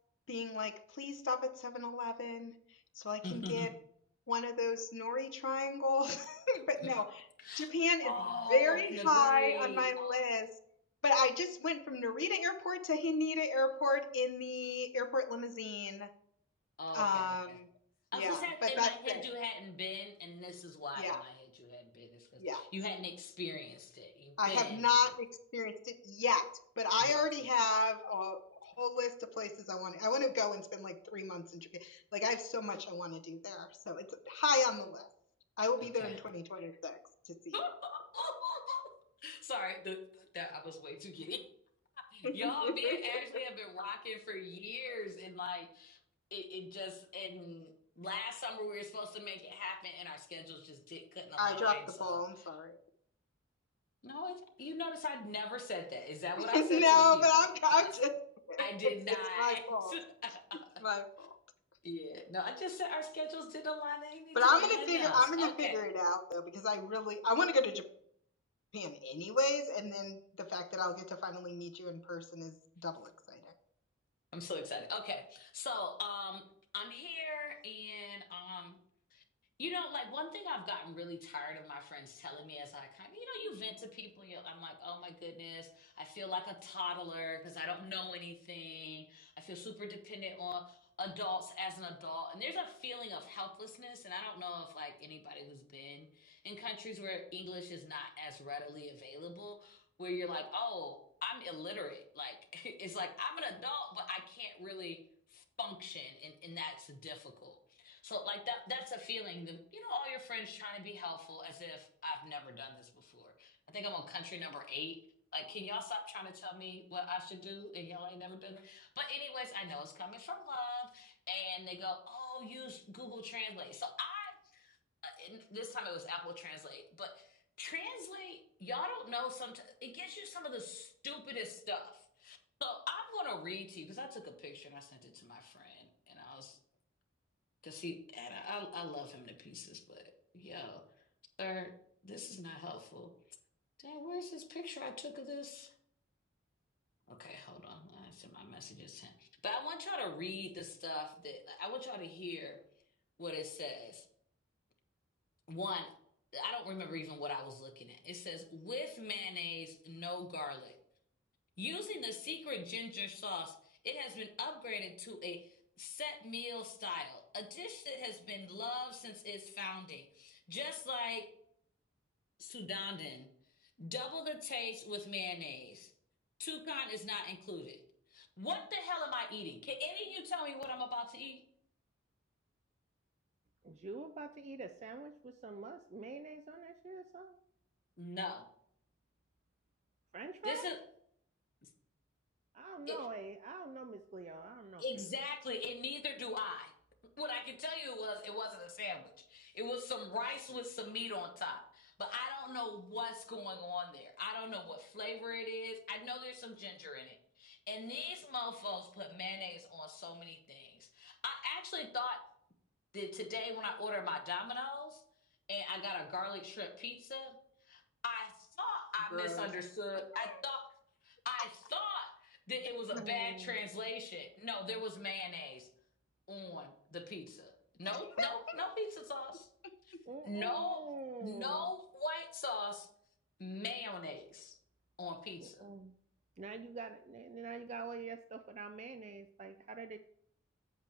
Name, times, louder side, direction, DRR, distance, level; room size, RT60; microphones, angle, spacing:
voice 1, 0.3-2.5 3.0-3.7 4.3-7.2 7.6-8.1 8.5-10.5 11.0-16.1 16.9-17.7 18.1-19.2 21.0-21.2 22.4-22.7 24.4-25.3 25.5-35.1 35.6-37.0 37.5-37.6 42.2-43.4 51.4-52.8 56.5-58.1 58.5-58.6 59.4-59.9 60.8-61.3 64.3-67.8 68.7-72.6 72.8-73.5 219.1-219.5 220.2-220.4 228.2-228.6, left 4 dB, 80° left, 10 dB, 0.8 m, -33 dB
voice 2, 3.2-3.7 7.4-7.7 8.0-10.2 16.8-17.5 18.1-24.8 27.0-27.5 35.9-36.2 37.5-38.9 39.2-41.4 42.1-46.0 46.3-52.2 54.0-57.5 57.8-57.9 58.6-60.8 61.8-65.8 74.3-76.4 76.7-78.8 79.1-79.2 79.6-105.0 105.3-115.0 115.3-124.7 125.0-127.3 127.6-136.6 137.6-140.8 141.4-141.7 142.0-143.1 143.8-145.7 147.1-152.6 153.2-154.0 155.5-155.9 156.3-160.8 161.6-171.3 172.4-173.3 173.8-175.9 176.4-177.8 178.1-181.4 188.0-188.4 190.4-190.8 192.9-193.0 194.8-196.7 197.2-212.2 212.9-215.0 215.5-217.4 217.7-220.7 221.0-225.7 226.3-229.5 230.2-230.8 231.2-232.9 233.4-234.6 235.0-235.6, left 4 dB, 45° left, 4 dB, 1.2 m, -42 dB
voice 3, 183.6-187.4 190.1-190.7 192.6-195.1 222.9-223.6 230.1-231.7 235.4-235.9 236.4-240.0, right 4 dB, 35° right, 8 dB, 0.4 m, -46 dB
8.1 x 7.5 x 3.4 m, 0.64 s
head